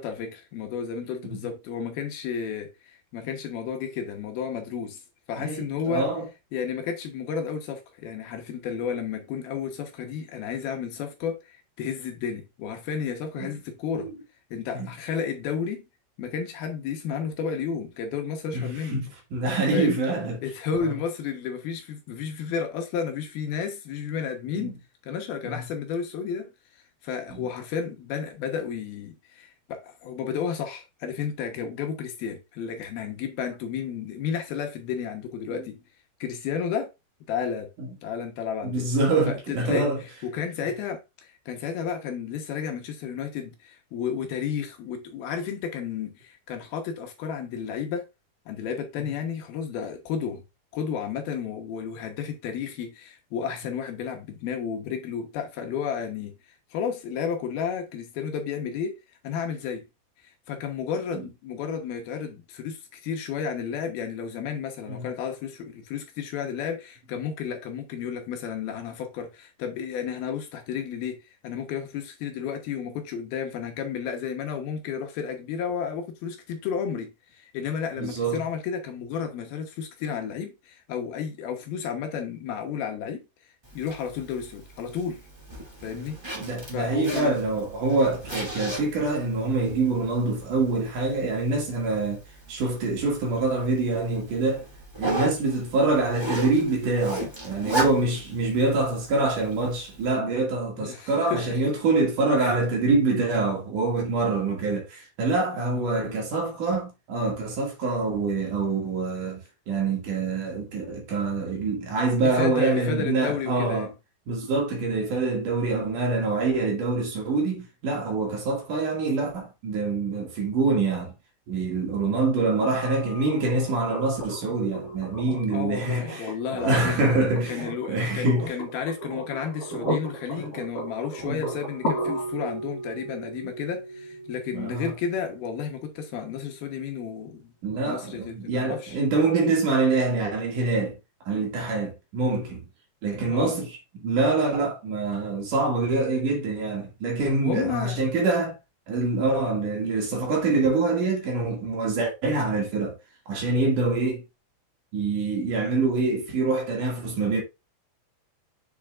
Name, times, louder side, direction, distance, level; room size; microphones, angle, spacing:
voice 1, 0.0-5.0 5.3-6.1 6.5-14.1 14.5-15.8 16.2-19.1 19.7-20.0 20.4-24.8 25.0-26.5 27.0-35.8 36.2-36.9 37.3-37.7 38.0-38.9 39.3-39.9 40.2-48.1 48.5-50.4 50.7-56.4 56.7-59.0 59.2-59.9 60.5-71.2 71.4-83.2 83.7-85.2 85.8-86.2 86.7-87.4 95.1-95.3 100.8-101.6 102.4-102.6 105.5-106.1 112.2-113.9 125.5-127.1 127.5-139.0 143.3-143.5 147.4-148.0, left 7 dB, 70° left, 2.9 m, -32 dB
voice 2, 5.4-6.3 13.4-13.5 14.0-14.1 14.7-14.9 18.5-20.4 20.8-20.9 24.5-24.7 25.4-25.6 27.3-27.4 35.5-35.6 38.6-40.0 61.1-61.2 64.9-65.1 78.0-78.4 86.3-92.2 92.5-94.6 95.0-109.4 109.7-113.9 114.3-121.1 121.5-126.2 126.5-128.4 129.7-129.8 130.3-130.5 131.2-131.5 134.5-134.9 137.6-141.0 141.3-142.7 143.0-143.7 144.0-148.6 148.9-152.9 153.3-154.2 154.9-157.4, right 3 dB, 55° right, 3.5 m, -25 dB
Zipper (clothing), 83.6-100.1, right 1 dB, 10° right, 1.1 m, -37 dB
sound 1, 122.6-136.5 138.3-138.4, right 1 dB, 35° left, 4.3 m, -35 dB
7.9 x 6.8 x 2.5 m
omnidirectional pair, 4.7 m